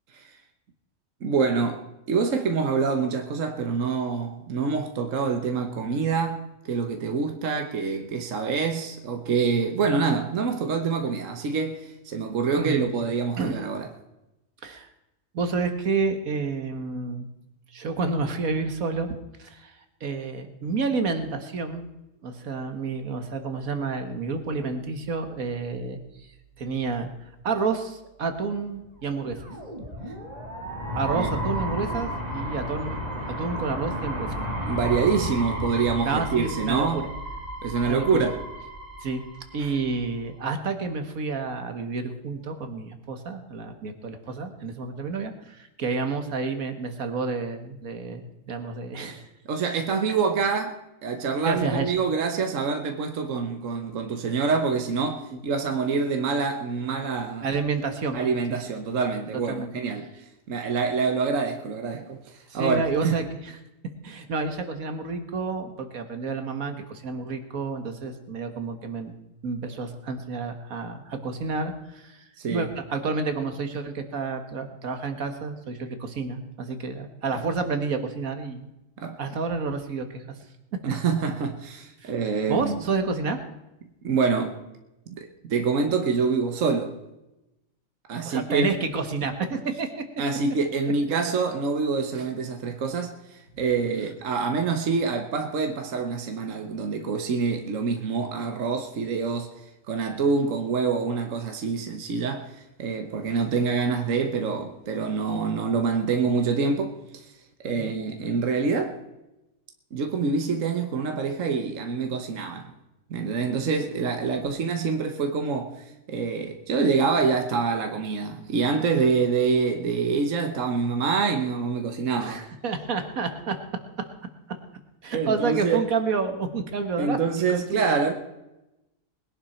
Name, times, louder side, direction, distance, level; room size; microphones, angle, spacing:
voice 1, 1.2-13.9 31.1-31.3 34.7-37.1 37.6-38.4 49.4-57.5 58.1-60.1 60.5-63.2 72.4-72.7 79.0-79.2 80.8-82.8 84.0-84.6 85.1-87.0 88.1-88.7 90.2-99.5 99.9-107.3 107.6-109.0 109.9-112.7 113.1-122.4 125.1-125.9 127.0-128.1, right 5 dB, 70° right, 1.5 m, -26 dB
voice 2, 12.6-12.9 13.4-13.6 14.6-14.9 15.3-17.3 17.7-19.1 19.4-21.9 22.2-26.3 26.6-27.1 27.4-29.5 31.0-34.3 36.1-37.0 37.9-38.1 39.0-39.2 39.5-49.2 49.6-49.8 51.5-52.0 57.4-58.2 59.5-59.7 62.5-63.5 64.0-69.1 69.4-72.2 72.5-78.7 79.2-80.4 80.9-81.0 82.0-82.1 82.5-83.4 88.3-89.9 107.6-108.0 114.4-114.5 122.2-123.6 125.0-127.2 127.5-127.9, right 4 dB, 85° right, 1.9 m, -30 dB
sound 1, 29.1-40.0, equal, 30° right, 2.7 m, -33 dB
20.5 x 11.0 x 4.4 m
omnidirectional pair, 1.4 m